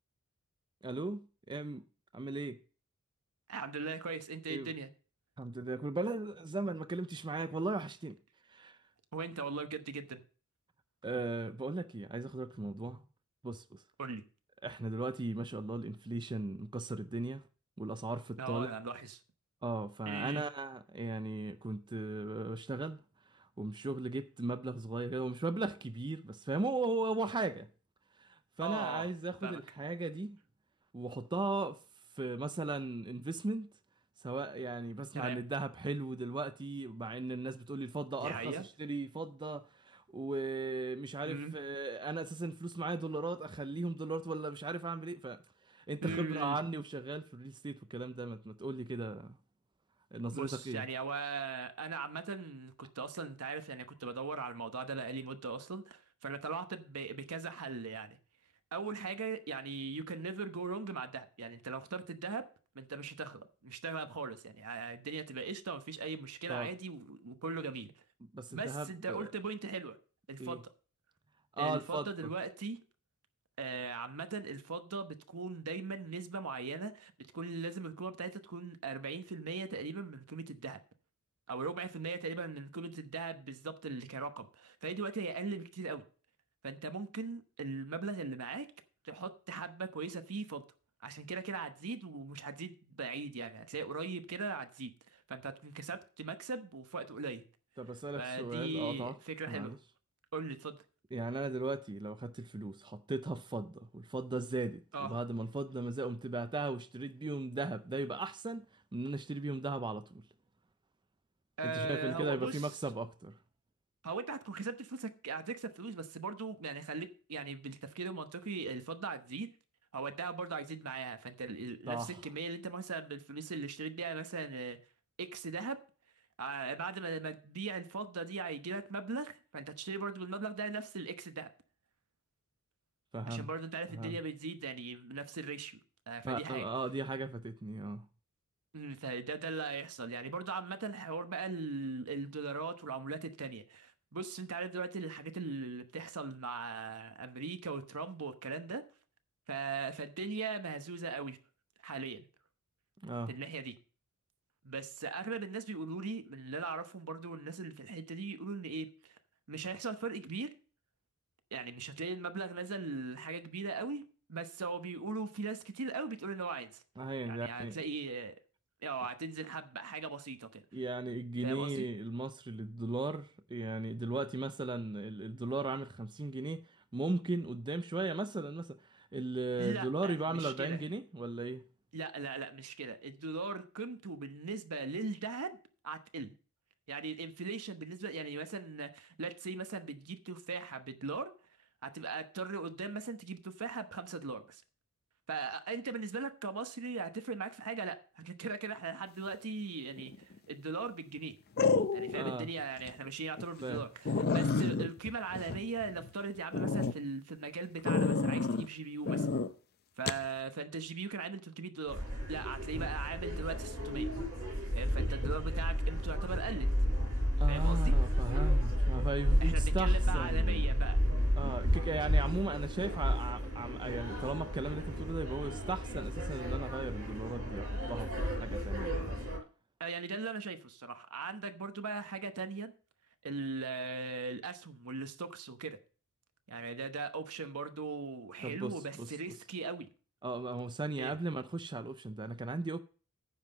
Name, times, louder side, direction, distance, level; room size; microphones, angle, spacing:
voice 1, 0.8-1.8 2.1-2.6 4.5-4.7 5.4-8.2 8.5-8.8 11.0-13.0 13.4-13.8 14.6-17.4 17.8-18.7 19.6-23.0 23.3-27.7 28.2-30.4 30.9-31.8 32.1-33.7 34.2-45.4 45.7-49.4 50.1-50.9 66.5-66.7 68.3-69.3 70.4-70.6 71.6-72.3 97.8-99.1 99.5-99.8 101.1-110.3 111.6-113.4 121.9-122.2 133.1-133.5 133.9-134.2 136.2-138.1 153.0-153.3 167.0-167.8 170.7-181.6 202.1-202.5 203.6-203.9 217.4-220.6 221.4-229.2 238.4-239.1 240.2-242.8, right 3 dB, 20° right, 0.4 m, -37 dB
voice 2, 3.5-4.9 9.1-10.2 14.0-14.2 18.4-19.2 20.1-20.4 28.6-29.1 29.4-29.6 35.1-35.4 38.2-38.7 41.2-41.5 46.0-46.6 50.3-58.2 58.7-62.4 62.7-67.9 68.5-70.0 70.3-70.6 71.6-72.8 73.6-80.8 81.5-86.0 86.6-88.7 89.0-90.6 91.0-97.4 98.2-99.8 100.3-100.8 104.9-105.1 111.6-112.6 114.0-119.5 119.9-124.8 125.2-125.8 126.4-131.5 133.3-135.8 136.1-136.6 138.7-148.8 149.5-151.4 151.8-152.2 153.3-153.7 154.6-159.1 159.5-160.5 161.5-164.0 164.3-166.8 167.3-168.3 168.8-170.6 171.4-171.9 179.6-180.8 181.9-185.5 185.8-186.3 186.9-191.3 191.8-194.6 195.3-201.3 201.9-209.3 210.0-214.1 214.7-216.7 217.5-217.9 219.4-221.0 229.8-232.7 233.2-235.8 236.5-239.9 241.0-241.2, right 4 dB, 85° right, 1.0 m, -39 dB
sound 1, 200.0-200.4 201.6-202.3 202.8-202.9 203.4-203.5 203.7-203.8 204.1-206.1 206.5-206.9 207.9-208.7 209.1-209.5 210.1-210.2, left 4 dB, 45° left, 0.6 m, -30 dB
sound 2, 211.9-229.4, equal, 70° right, 5.4 m, -32 dB
9.5 x 5.7 x 6.7 m
head